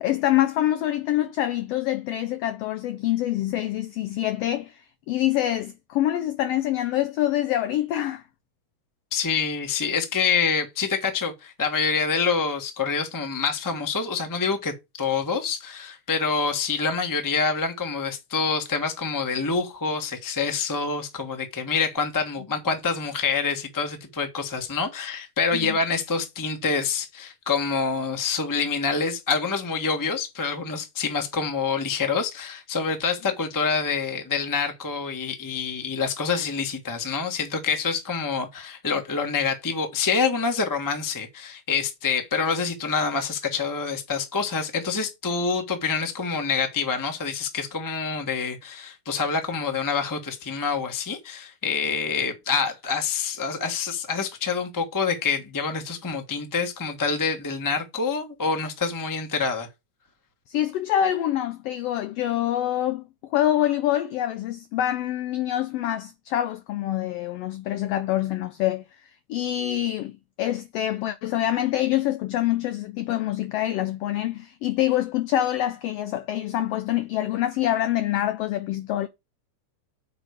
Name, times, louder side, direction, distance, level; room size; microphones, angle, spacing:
voice 1, 0.0-8.2 25.5-25.8 38.9-39.0 60.5-68.8 69.3-79.1, left 12 dB, 90° left, 1.4 m, -25 dB
voice 2, 9.1-59.7, left 5 dB, 25° left, 0.4 m, -26 dB
6.0 x 4.7 x 6.5 m
omnidirectional pair, 3.4 m